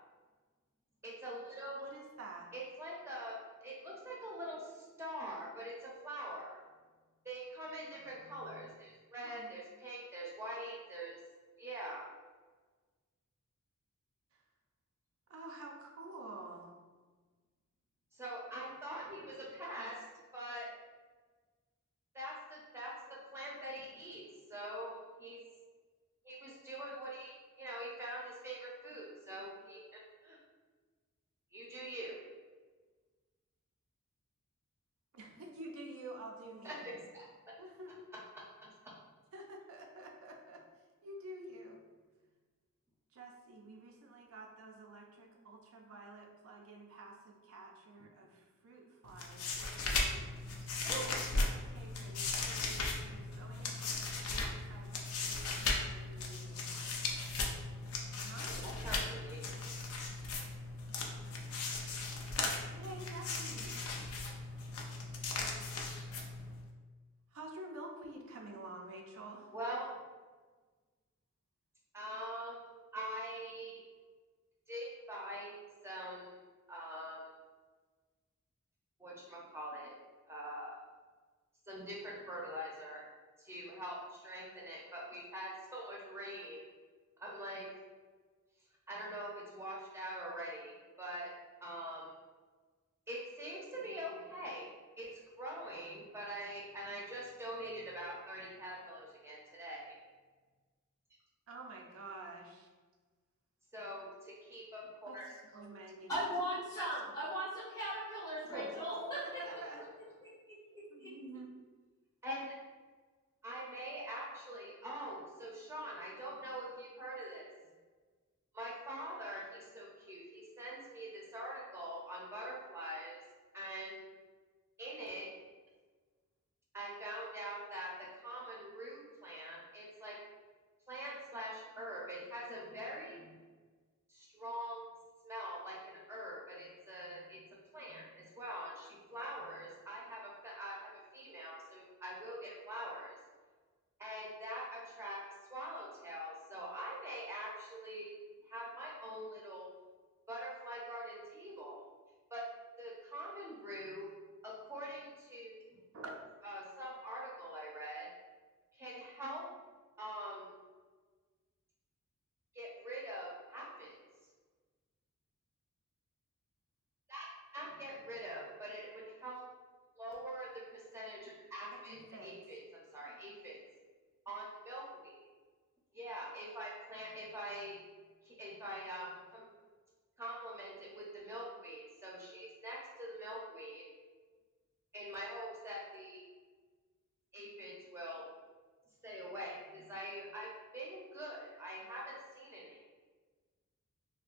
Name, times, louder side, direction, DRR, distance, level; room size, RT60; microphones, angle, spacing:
voice 1, 1.0-1.8 2.5-3.4 3.6-6.6 7.2-11.2 11.6-12.0 18.1-20.0 20.3-20.7 22.1-24.2 24.5-25.4 26.2-30.4 31.5-32.2 36.6-37.2 50.8-51.1 58.6-59.8 69.5-69.9 71.9-72.6 72.9-73.8 74.7-75.5 75.8-76.4 76.7-77.2 79.0-79.9 80.3-80.9 81.7-83.0 83.4-86.7 87.2-87.7 88.9-91.3 91.6-92.1 93.1-99.9 103.7-105.3 108.5-108.6 109.0-109.1 112.2-112.5 113.4-117.5 118.5-123.2 123.5-124.0 124.8-125.3 126.7-130.2 130.9-133.4 134.1-134.9 135.2-137.4 137.7-138.0 138.3-143.2 144.0-145.2 145.5-148.1 148.5-149.7 150.3-151.8 152.3-152.4 152.8-154.1 154.4-155.5 156.4-158.1 158.7-159.4 160.0-160.6 162.5-164.0 167.1-169.4 170.0-173.6 174.3-175.1 175.9-177.8 178.2-179.4 180.2-183.8 184.9-186.2 187.3-188.2 189.0-192.8, right 1 dB, 10° right, -4 dB, 0.7 m, -44 dB
voice 2, 1.8-2.5 9.2-9.5 14.3-14.4 15.3-16.7 35.1-36.8 37.6-38.0 39.3-40.6 41.0-41.8 43.1-50.3 51.0-51.2 51.5-57.3 58.2-58.9 62.7-63.8 67.3-69.5 101.5-102.7 105.1-106.1 109.2-109.8 110.9-111.5 155.9-156.1 156.5-156.6 171.7-172.4, right 2 dB, 70° right, 0 dB, 0.5 m, -50 dB
sound 1, 49.0-66.6, left 3 dB, 75° left, 0.5 m, -38 dB
voice 3, 106.1-109.2 110.2-110.3 111.0-111.1, equal, 15° left, -8 dB, 1.0 m, -38 dB
4.3 x 2.1 x 2.5 m, 1.4 s
head